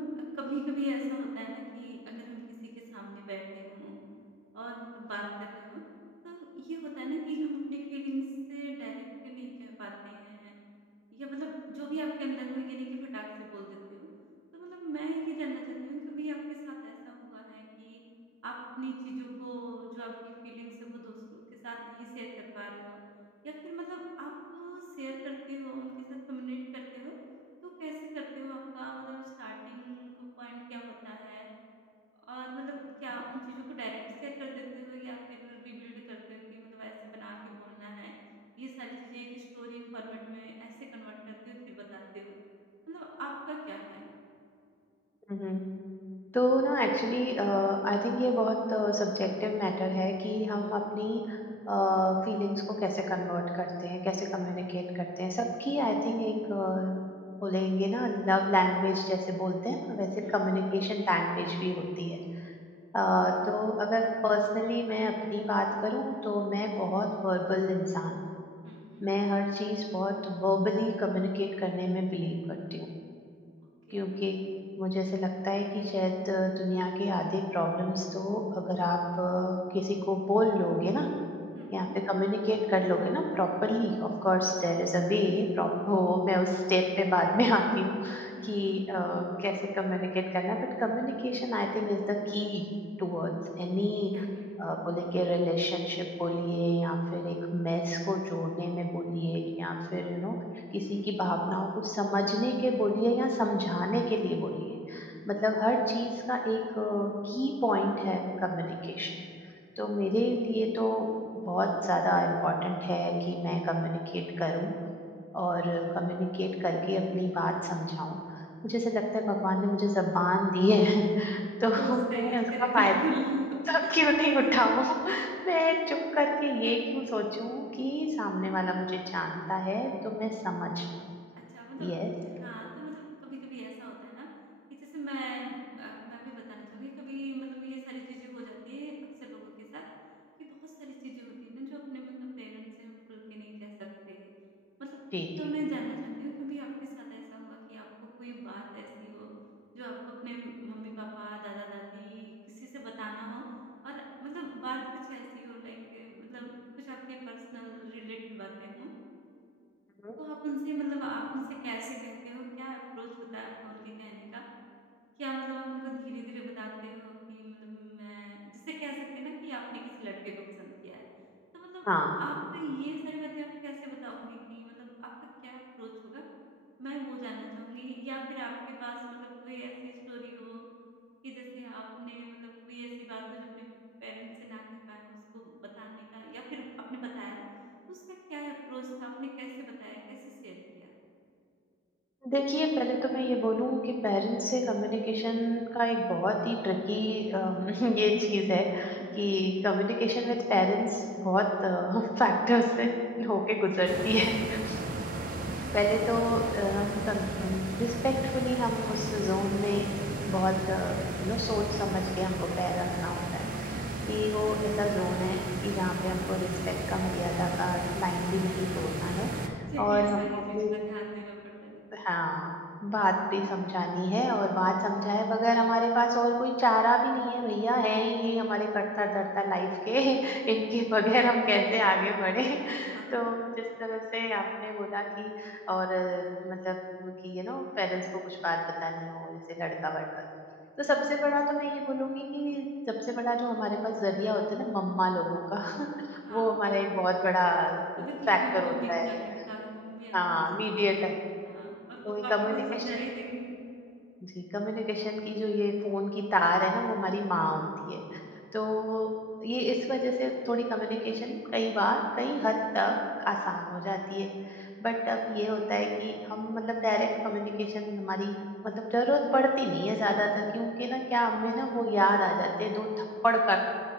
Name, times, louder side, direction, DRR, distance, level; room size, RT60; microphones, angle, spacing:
voice 1, 0.0-4.0 4.5-5.8 6.2-10.5 11.1-14.1 14.5-18.0 18.4-23.0 23.4-27.2 27.6-31.5 32.3-38.1 38.6-42.3 42.9-44.0 60.2-60.6 63.1-63.3 68.6-69.1 73.9-74.1 81.5-82.0 88.3-88.8 94.1-94.5 94.8-95.1 100.8-101.3 121.7-123.9 124.4-124.6 131.3-131.9 132.2-134.3 134.7-138.9 139.2-139.8 140.4-144.3 144.8-145.0 145.4-149.3 149.7-153.5 153.8-158.9 160.2-164.4 165.2-171.0 171.5-171.9 172.2-175.1 175.4-176.2 176.8-180.7 181.2-187.4 187.9-188.0 188.3-190.9 199.0-199.4 213.7-214.2 219.7-221.8 224.5-224.8 232.8-233.1 240.8-241.1 246.2-247.0 248.0-253.5 262.6-263.1 271.3-271.9, right 1 dB, 85° right, -1 dB, 0.7 m, -40 dB
voice 2, 45.3-45.6 46.3-51.4 51.7-57.0 57.4-62.5 62.9-68.3 69.0-72.9 73.9-81.1 81.7-92.7 93.0-94.1 94.6-100.4 100.7-109.2 109.8-111.1 111.4-114.7 115.3-122.4 122.7-122.9 123.7-131.0 131.8-132.1 145.1-145.3 160.0-160.2 171.8-172.1 192.2-202.9 203.2-204.8 205.7-209.9 210.3-213.8 214.1-220.2 220.5-220.7 221.9-222.6 222.8-233.4 233.8-240.3 240.8-247.8 248.3-249.2 250.1-251.1 252.0-252.6 254.2-258.2 258.5-259.1 259.4-273.6, equal, 10° left, 2 dB, 0.6 m, -29 dB
sound 1, 203.8-219.5, right 2 dB, 45° right, 0.5 m, -35 dB
9.2 x 3.2 x 6.1 m, 2.4 s
head